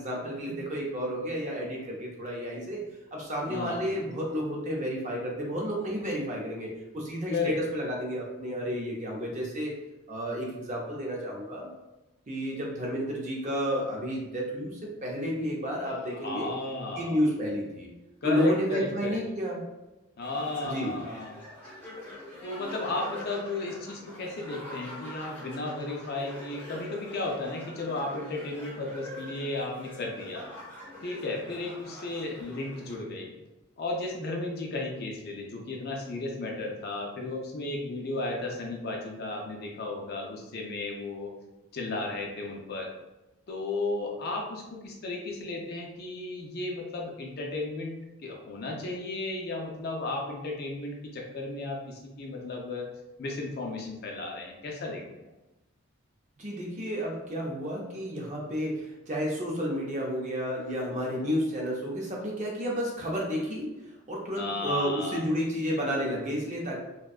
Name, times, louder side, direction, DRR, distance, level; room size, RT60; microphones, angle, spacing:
voice 1, 0.0-2.8 3.1-9.7 10.1-11.7 12.3-16.5 17.0-17.9 18.2-19.6 20.6-20.9 56.4-63.7 64.1-66.8, equal, 35° right, -2 dB, 0.5 m, -31 dB
voice 2, 3.5-3.8 7.3-7.6 15.8-17.2 18.2-19.2 20.2-21.3 22.4-30.4 31.0-33.3 33.8-41.3 41.7-42.9 43.5-47.9 48.2-52.9 53.2-55.3 64.4-65.2, left 2 dB, 50° left, 0 dB, 0.4 m, -34 dB
sound 1, 20.2-32.9, left 1 dB, 10° left, 0.7 m, -44 dB
2.6 x 2.2 x 2.3 m, 0.99 s
head